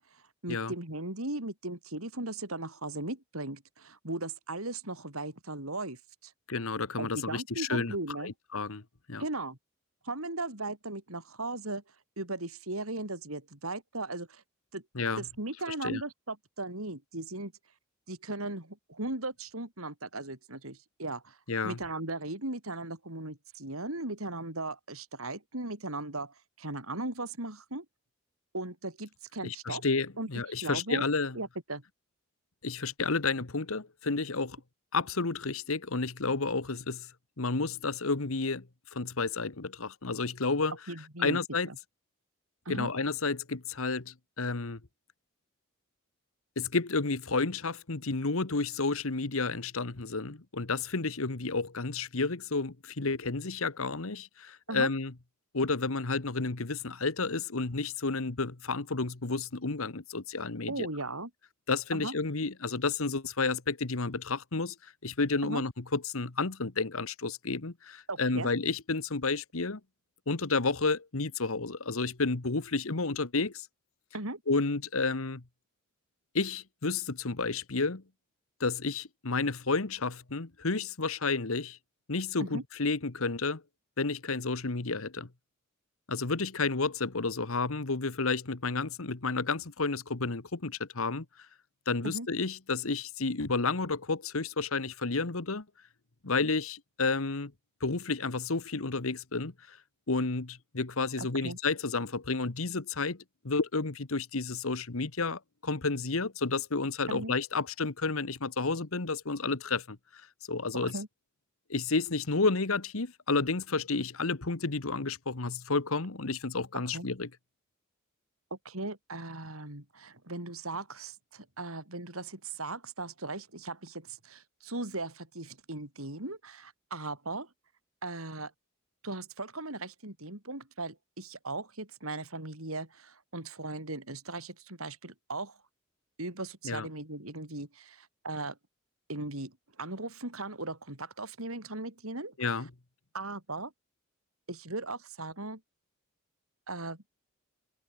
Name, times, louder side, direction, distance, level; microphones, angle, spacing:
voice 1, 0.0-6.3 7.0-8.3 9.2-9.6 10.0-11.8 12.2-14.4 14.7-14.8 15.2-17.5 18.1-21.4 21.6-27.8 28.5-29.8 30.2-30.3 30.6-31.0 31.3-31.8 40.9-41.4 41.7-41.8 42.6-42.9 54.7-54.9 60.7-61.3 61.9-62.1 65.4-65.6 68.1-68.5 74.1-74.4 82.4-82.6 92.0-92.3 101.2-101.6 107.1-107.3 110.8-111.1 116.8-117.1 118.5-127.5 128.0-128.5 129.0-135.6 136.2-138.6 139.1-142.3 143.1-143.7 144.5-145.6 146.7-147.0, right 2 dB, 85° right, 6.5 m, -37 dB
voice 2, 6.5-7.9 8.2-8.8 9.1-9.2 14.9-15.2 15.8-16.0 21.5-21.8 29.4-31.4 32.6-34.6 34.9-37.1 37.4-38.7 38.9-40.8 41.2-41.7 42.7-44.8 46.6-55.1 55.5-60.9 61.7-64.7 65.0-69.8 70.3-73.7 74.5-75.4 76.3-78.0 78.6-81.8 82.1-83.6 84.0-85.3 86.1-91.2 91.9-95.6 96.2-97.5 97.8-99.8 100.1-110.0 110.5-110.9 111.7-117.3 136.6-136.9 142.4-142.7, left 3 dB, 75° left, 1.4 m, -31 dB
head